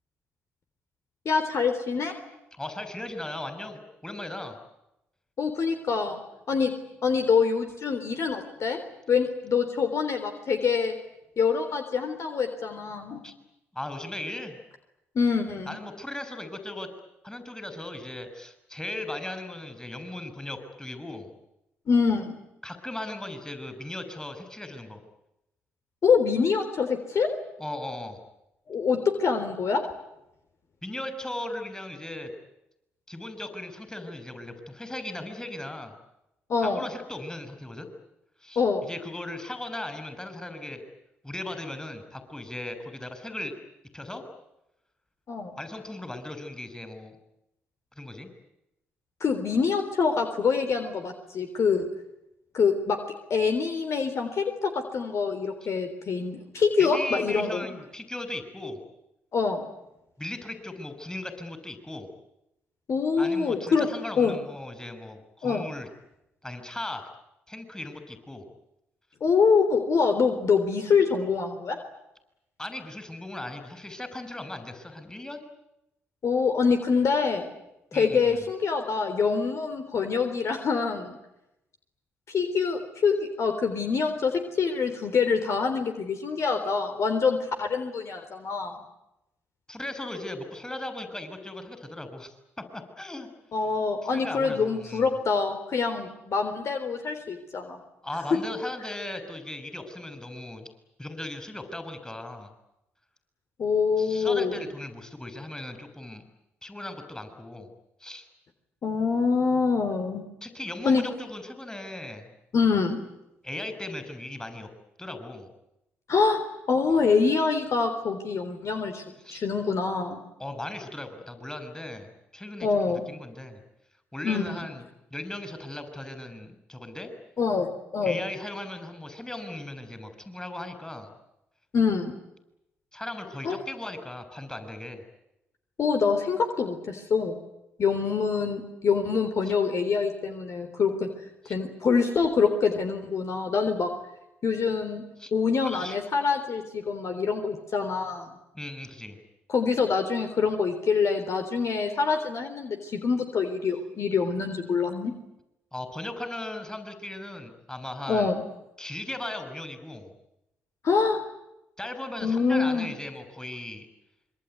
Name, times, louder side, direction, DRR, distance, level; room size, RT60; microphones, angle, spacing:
voice 1, 1.3-2.1 5.4-6.2 6.5-6.7 7.0-8.8 9.1-11.0 11.4-13.2 15.2-15.8 21.9-22.4 26.0-27.3 28.7-29.8 36.5-36.8 38.6-38.9 45.3-45.5 49.2-51.9 52.5-53.0 53.3-57.7 59.3-59.7 62.9-63.9 64.2-64.3 65.4-65.6 69.2-71.8 76.2-77.5 77.9-81.2 82.3-88.7 93.5-97.8 98.3-98.4 103.6-104.6 108.8-110.2 110.9-111.0 112.5-113.0 116.1-116.4 116.7-119.0 119.3-120.2 122.6-123.1 124.2-124.6 127.4-128.2 131.7-132.2 133.4-133.6 135.8-137.4 137.8-141.1 141.5-143.9 144.4-145.0 145.3-148.3 149.5-155.1 158.1-158.5 160.8-161.2 162.2-162.9, left 5 dB, 50° left, 7 dB, 3.7 m, -25 dB
voice 2, 2.6-4.6 13.2-13.3 13.7-14.6 15.7-16.9 17.2-21.3 22.6-25.0 27.6-28.2 30.8-32.3 33.1-35.9 36.6-37.9 38.4-38.6 38.9-40.8 41.2-43.5 43.9-44.2 45.6-47.2 48.0-48.3 56.8-58.8 60.2-62.1 63.2-65.9 66.4-67.1 67.5-68.4 72.6-75.4 77.9-78.5 89.7-92.4 92.7-93.3 94.0-95.2 98.0-100.7 101.0-102.5 104.0-106.2 106.6-107.7 108.0-108.3 110.4-112.3 113.4-114.7 115.0-115.5 119.2-119.4 120.4-123.6 124.1-124.8 125.1-127.1 128.0-131.1 132.9-135.0 141.5-141.6 145.2-145.3 145.6-146.0 148.5-149.2 155.7-158.3 158.8-160.1 161.8-163.9, left 1 dB, 10° left, 9 dB, 7.2 m, -37 dB
26.5 x 23.5 x 9.6 m, 0.87 s
hypercardioid pair, 45°, 6 cm